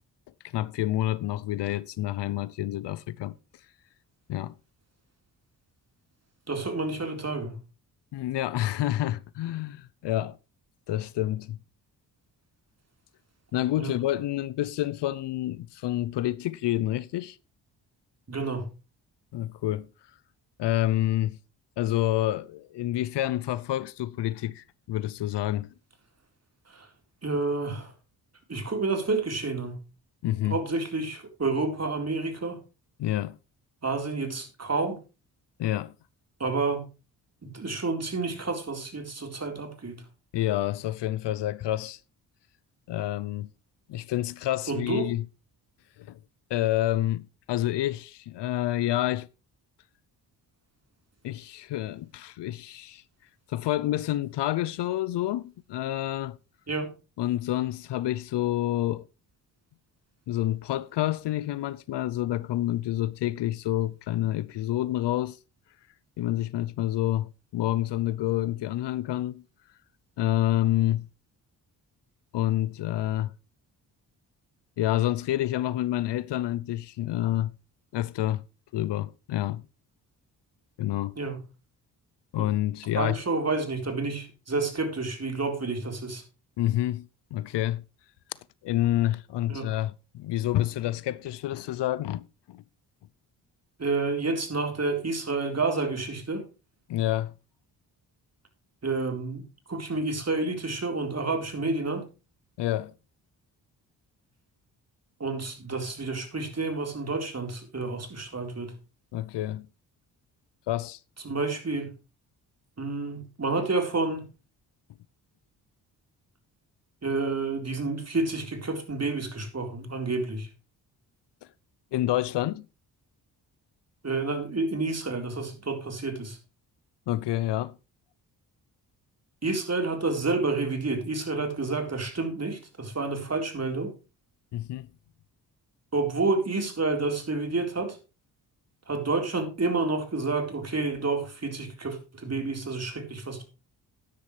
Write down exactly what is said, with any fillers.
knapp vier Monaten auch wieder jetzt in der Heimat hier in Südafrika. Ja. Das hört man nicht alle Tage. Ja. Ja, das stimmt. Na gut, wir Ja, wollten ein bisschen von, von Politik reden, richtig? genau. Ah, cool. Ähm, also inwiefern verfolgst du Politik, würdest du sagen? Äh, Ich gucke mir das Weltgeschehen an. Mhm. Hauptsächlich Europa, Amerika, Ja, Asien jetzt kaum, ja, aber es ist schon ziemlich krass, was jetzt zurzeit abgeht. ja, ist auf jeden Fall sehr krass. Ähm, ich finde es krass, Und du? wie, ähm, also ich, äh, ja, ich, ich, äh, pf, ich verfolge ein bisschen Tagesschau so, äh, Ja, und sonst habe ich so so einen Podcast, den ich mir manchmal so, da kommen irgendwie so täglich so kleine Episoden raus, die man sich manchmal so morgens on the go irgendwie anhören kann. Ähm, und äh, ja, sonst rede ich einfach mit meinen Eltern eigentlich äh, öfter drüber. Ja, genau. ja. Und ja, ich, Tagesschau weiß ich nicht, da bin ich sehr skeptisch, wie glaubwürdig das ist. mhm, okay. In, und Ja. äh, wieso bist du da skeptisch, würdest du sagen? Äh, jetzt nach der Israel-Gaza-Geschichte Ja, ähm, gucke ich mir israelitische und arabische Medien an ja, und das widerspricht dem, was in Deutschland äh, ausgestrahlt wird. okay. Krass. Zum Beispiel, mh, man hat ja von äh, diesen vierzig geköpften Babys gesprochen, angeblich. In Deutschland? Äh, nein, in Israel, dass das dort passiert ist. Okay, ja. Israel hat das selber revidiert. Israel hat gesagt, das stimmt nicht, das war eine Falschmeldung. Mhm. Obwohl Israel das revidiert hat, hat Deutschland immer noch gesagt, okay, doch, vierzig geköpfte Babys, das ist schrecklich, was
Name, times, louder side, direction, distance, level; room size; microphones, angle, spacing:
voice 1, 0.5-3.3 4.3-4.5 8.1-10.4 10.9-11.6 13.5-17.4 19.3-19.9 20.6-21.4 21.8-25.7 30.2-30.6 33.0-33.4 35.6-35.9 40.3-42.0 42.9-43.5 43.9-45.2 46.0-46.2 46.5-49.3 51.2-53.0 53.5-56.4 57.2-59.1 60.3-65.4 66.2-69.4 70.2-71.1 72.3-73.3 74.8-77.5 77.9-78.4 78.7-79.6 80.8-81.2 82.3-83.2 86.6-87.8 88.6-92.6 96.9-97.3 102.6-102.9 109.1-109.7 110.7-111.0 121.9-122.7 127.1-127.8 134.5-134.9, left 14 dB, 65° left, 0.7 m, -28 dB
voice 2, 6.5-7.6 13.8-13.9 18.3-18.7 26.7-26.9 27.2-27.9 28.5-29.8 30.4-32.6 33.8-35.0 36.4-36.9 37.4-40.0 44.7-45.0 56.7-56.9 81.2-81.4 82.4-82.5 82.9-86.2 89.5-89.7 93.8-96.5 98.8-102.1 105.2-108.7 111.2-111.9 112.8-114.3 117.0-120.5 124.0-126.4 129.4-133.9 135.9-138.0 138.9-143.4, right 3 dB, 35° right, 4.2 m, -29 dB
13.0 x 10.5 x 3.3 m
hypercardioid pair, 45°, 45 cm